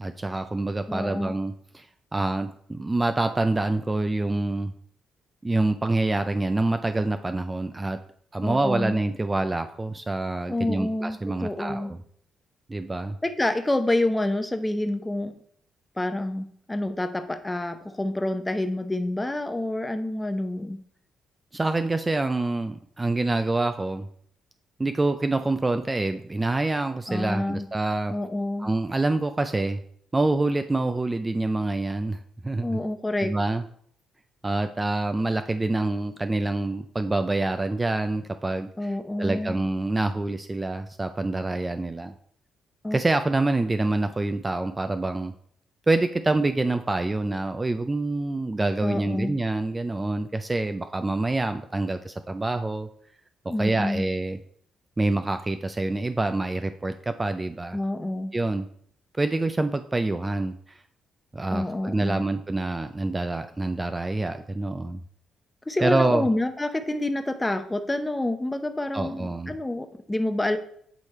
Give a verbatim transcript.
At saka kumbaga para Oh. bang, ah, matatandaan ko yung yung pangyayaring 'yan ng matagal na panahon at, ah, mawawala Oo. na yung tiwala ko sa ganyang Oo, klaseng mga totoo. tao, 'di ba? Teka, ikaw ba yung ano, sabihin kung parang ano tatapa ah, kokomprontahin mo din ba or anong ano mo? Sa'kin kasi ang ang ginagawa ko, hindi ko kinokompronta, eh, hinahayaan ko sila Ah, basta oo. ang alam ko kasi mahuhuli at mahuhuli din yang mga 'yan, Oo, 'di correct. ba? At, ah, malaki din ang kanilang pagbabayaran diyan kapag Oo. talagang nahuli sila sa pandaraya nila. Kasi Oo. ako naman hindi naman ako yung taong para bang puwede kitang bigyan ng payo na, "Uy, 'wag mong gagawin yang Oo. ganyan, ganoon, kasi baka mamaya matanggal ka sa trabaho o kaya, Mm. eh, may makakita sa'yo na iba, mai-report ka pa," 'di ba? Oo. 'Yun, puwede ko siyang pagpayuhan, ah, kapag Oo. nalaman ko na nandara nandaraya, ganoon. Kasi Pero unang-una bakit hindi natatakot ano? Kumbaga parang Oo. ano, 'di mo ba al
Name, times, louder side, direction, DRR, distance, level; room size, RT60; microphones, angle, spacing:
voice 1, 0.0-4.7 5.4-8.0 8.3-12.0 12.7-13.2 21.5-24.1 24.8-28.1 28.6-29.8 30.1-32.8 33.2-33.6 34.4-38.9 39.2-42.1 42.9-45.3 45.9-52.9 53.5-54.4 55.0-57.8 58.3-58.6 59.2-60.8 61.3-65.0 65.8-66.2 68.9-69.5, right 2 dB, 20° right, 8 dB, 0.3 m, -26 dB
voice 2, 0.9-1.3 8.4-9.0 10.5-11.9 13.2-15.3 16.0-20.8 27.1-27.7 28.1-28.7 32.6-33.3 38.8-39.6 42.8-43.0 48.8-49.4 53.5-54.1 57.7-58.3 61.5-62.3 65.7-70.6, left 1 dB, 15° left, 9 dB, 0.6 m, -28 dB
8.2 x 3.2 x 4.2 m, 0.64 s
cardioid pair, 90°, 0 cm